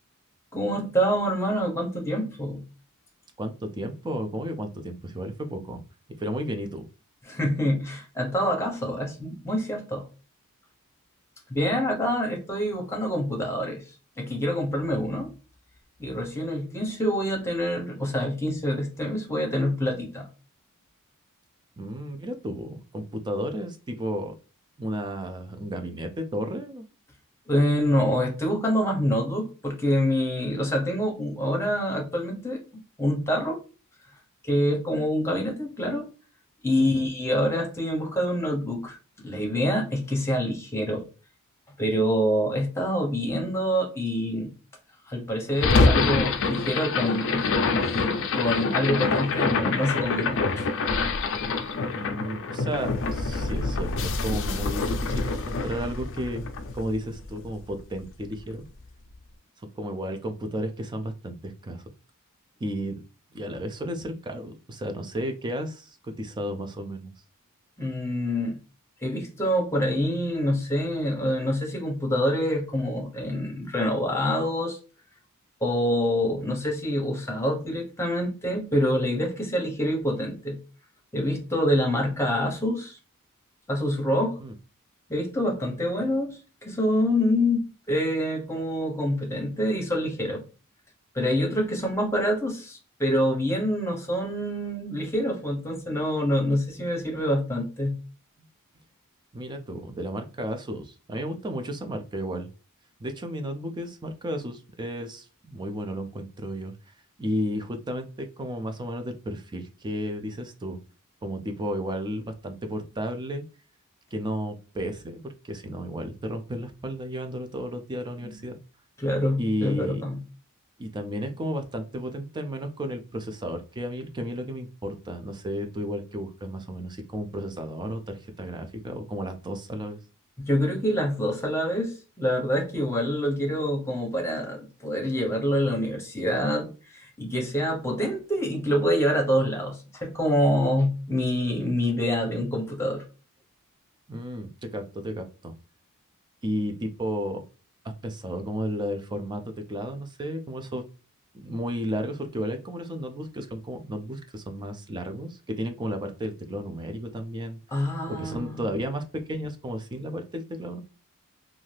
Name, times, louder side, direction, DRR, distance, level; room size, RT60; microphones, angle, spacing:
voice 1, 0.5-2.6 7.3-10.0 11.5-13.8 14.2-15.3 16.0-20.2 27.5-32.6 33.0-33.6 34.4-36.1 36.6-39.0 39.2-41.0 41.8-44.5 45.1-50.7 67.8-68.6 69.0-74.8 75.6-80.6 81.1-83.0 83.7-84.4 85.1-90.4 91.1-98.0 118.2-118.3 119.0-120.2 130.4-143.0 157.7-158.7, equal, 10° left, 1 dB, 0.8 m, -26 dB
voice 2, 3.4-5.8 6.2-6.9 21.8-24.3 24.8-26.8 36.8-37.1 51.9-58.6 59.7-61.8 62.6-63.0 63.3-67.1 84.4-84.5 99.3-102.5 103.0-106.7 107.2-110.8 111.2-113.4 114.1-118.6 119.4-120.0 120.8-130.0 144.1-145.5 146.4-147.4 147.8-149.4 149.7-150.8 151.3-160.8, equal, 20° right, 6 dB, 0.4 m, -33 dB
sound 1, 45.6-57.8, left 3 dB, 55° left, 0.4 m, -26 dB
2.6 x 2.4 x 3.2 m, 0.34 s
head